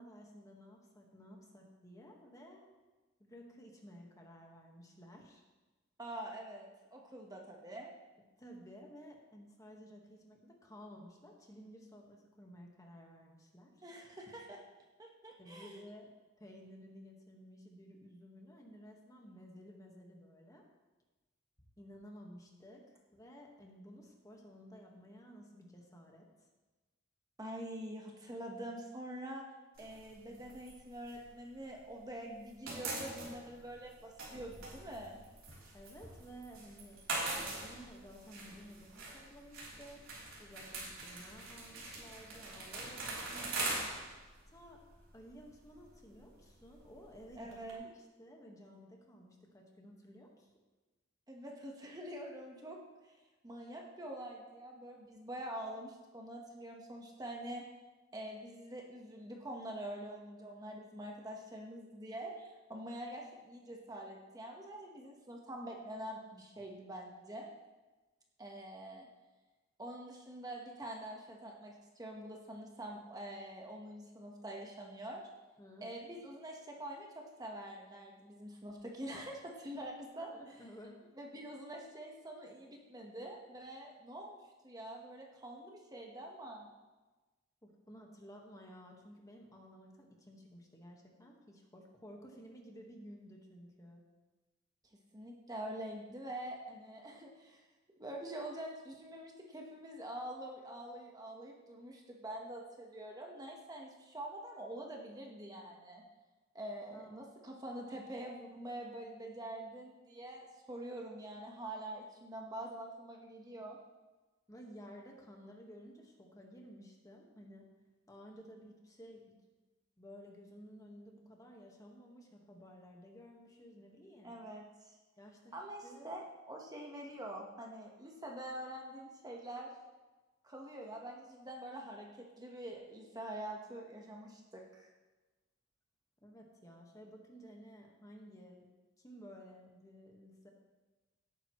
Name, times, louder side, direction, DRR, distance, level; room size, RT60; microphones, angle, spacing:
voice 1, 0.0-2.7 3.2-5.4 8.4-13.7 15.4-16.1 16.4-20.6 21.8-26.5 35.7-37.0 37.3-44.0 44.5-44.8 45.1-50.5 75.6-75.9 80.2-81.0 87.6-94.0 106.9-107.2 114.5-117.7 118.1-119.3 120.0-124.4 125.2-125.5 125.8-126.1 136.2-138.6 139.0-140.5, equal, 15° left, 0 dB, 1.5 m, -54 dB
voice 2, 6.0-7.9 13.8-14.6 15.0-15.8 27.4-29.4 29.8-35.2 47.3-47.8 51.3-52.8 53.0-53.2 53.4-57.6 58.1-67.5 68.4-69.1 69.8-75.2 75.8-80.3 81.2-86.7 95.1-97.6 98.0-106.0 106.5-113.8 124.2-124.9 125.5-129.7 130.4-134.9, right 1 dB, 20° right, 0 dB, 1.2 m, -45 dB
sound 1, 29.8-32.0 32.3-47.7, right 2 dB, 85° right, 3.5 m, -43 dB
17.5 x 9.2 x 3.1 m, 1.2 s
head